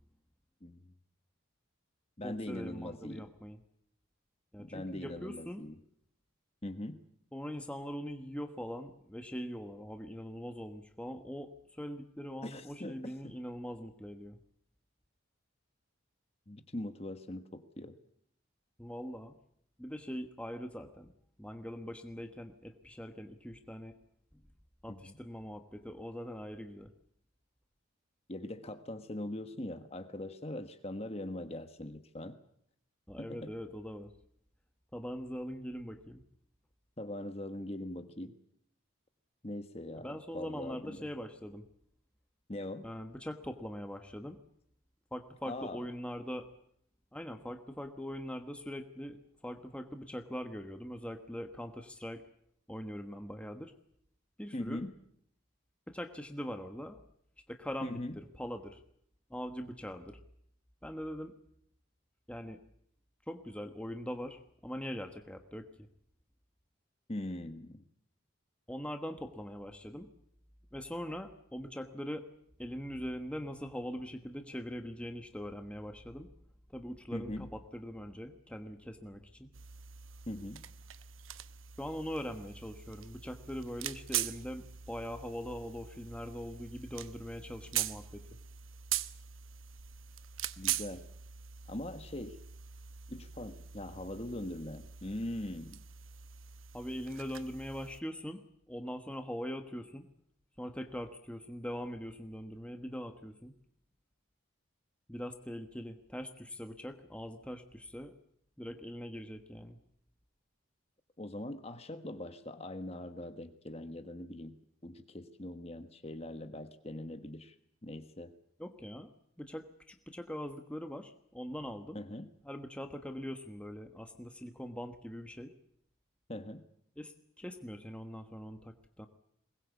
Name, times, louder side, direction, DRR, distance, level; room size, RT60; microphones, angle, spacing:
voice 1, 0.6-0.9 2.2-3.3 4.6-5.8 6.6-7.0 12.4-13.3 16.5-17.9 24.9-25.1 28.3-32.4 33.2-33.5 37.0-38.4 39.4-41.1 42.5-42.9 45.4-45.8 54.5-54.9 57.8-58.1 67.1-67.8 77.1-77.5 80.3-80.6 90.6-91.0 91.7-92.4 93.1-95.8 111.2-114.6 114.8-117.5 117.8-118.3 121.9-122.3 126.3-126.6, left 1 dB, 30° left, 9 dB, 1.3 m, -41 dB
voice 2, 2.2-3.6 4.5-5.7 7.3-14.4 18.8-19.4 19.8-21.1 21.4-24.0 24.3-24.4 24.8-26.9 33.1-34.1 34.9-36.2 40.0-41.7 42.8-44.4 45.1-46.5 47.1-52.2 52.7-53.7 54.4-54.8 55.9-57.0 57.5-58.8 59.3-60.2 60.8-61.3 62.3-62.6 63.3-65.9 68.7-70.1 70.7-72.3 72.6-76.3 76.7-79.5 81.8-88.3 96.7-100.1 100.6-103.5 105.1-108.1 108.6-109.8 118.6-119.1 119.4-122.0 122.4-125.5 127.0-129.1, equal, 5° left, 6 dB, 1.3 m, -42 dB
sound 1, 79.5-98.0, right 11 dB, 75° right, 0.9 m, -42 dB
22.0 x 20.5 x 8.3 m, 0.69 s
head